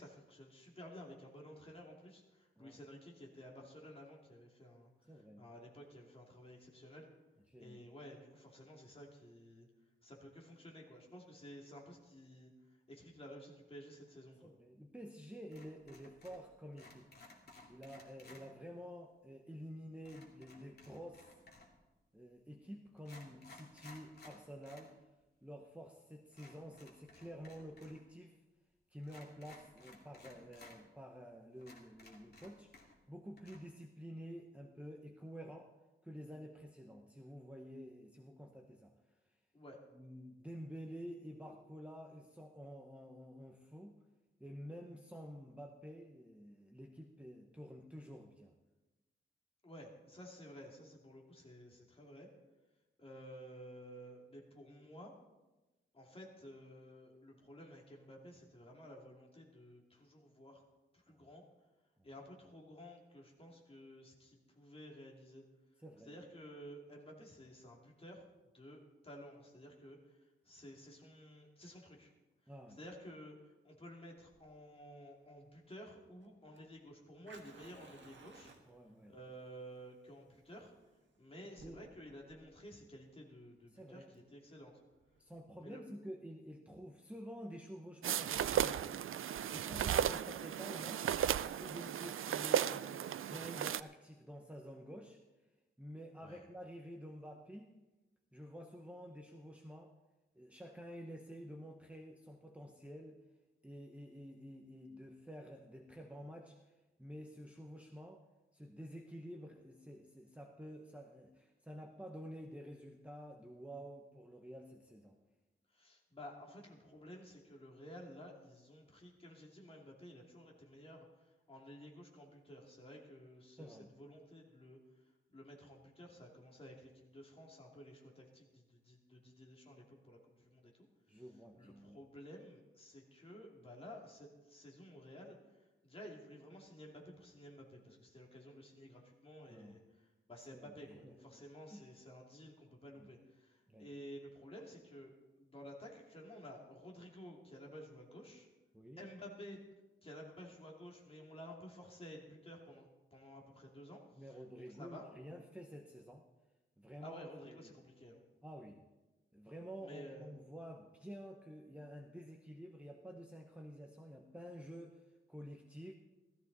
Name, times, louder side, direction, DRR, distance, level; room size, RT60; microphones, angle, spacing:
voice 1, 0.0-7.1 7.6-9.7 10.0-14.5 39.5-39.8 49.6-52.3 53.0-55.1 55.9-60.6 60.9-61.4 62.0-65.4 66.1-68.2 68.5-72.1 72.7-78.5 79.1-80.7 81.2-84.7 85.6-85.8 96.2-96.5 115.7-124.8 125.3-130.7 131.1-131.2 131.5-148.5 149.0-149.6 150.0-155.0 157.0-158.2 159.8-160.3, equal, 30° left, -1 dB, 2.6 m, -54 dB
voice 2, 5.1-5.4 7.5-7.8 14.4-17.1 17.7-21.3 22.1-25.0 25.4-28.4 28.9-35.7 36.0-38.9 39.3-39.4 39.9-44.0 44.4-48.5 61.1-61.3 65.8-66.1 72.5-72.8 77.3-77.4 78.7-79.1 81.6-81.8 83.7-84.1 85.2-89.1 89.4-95.2 95.8-97.7 98.3-99.9 100.3-103.2 103.6-106.7 107.0-108.2 108.5-115.2 123.6-123.9 131.1-132.0 139.5-139.8 140.5-141.4 141.7-141.8 143.0-143.1 143.7-143.9 148.7-149.0 154.1-156.2 156.8-157.7 158.4-158.8 159.3-165.9, equal, 5° right, 2 dB, 0.9 m, -50 dB
sound 1, 15.5-16.5 16.7-18.4 20.0-21.8 22.5-22.6 23.0-24.9 25.2-25.3 26.3-28.0 28.2-28.3 29.0-30.8 31.2-31.3 31.6-33.1 33.4-33.6, left 2 dB, 50° left, 2.5 m, -58 dB
Fire, 74.2-85.2, right 4 dB, 65° right, 1.6 m, -62 dB
sound 2, 88.0-93.8, right 10 dB, 85° right, 0.4 m, -35 dB
16.5 x 14.0 x 4.0 m, 1.1 s
wide cardioid pair, 160°, 21 cm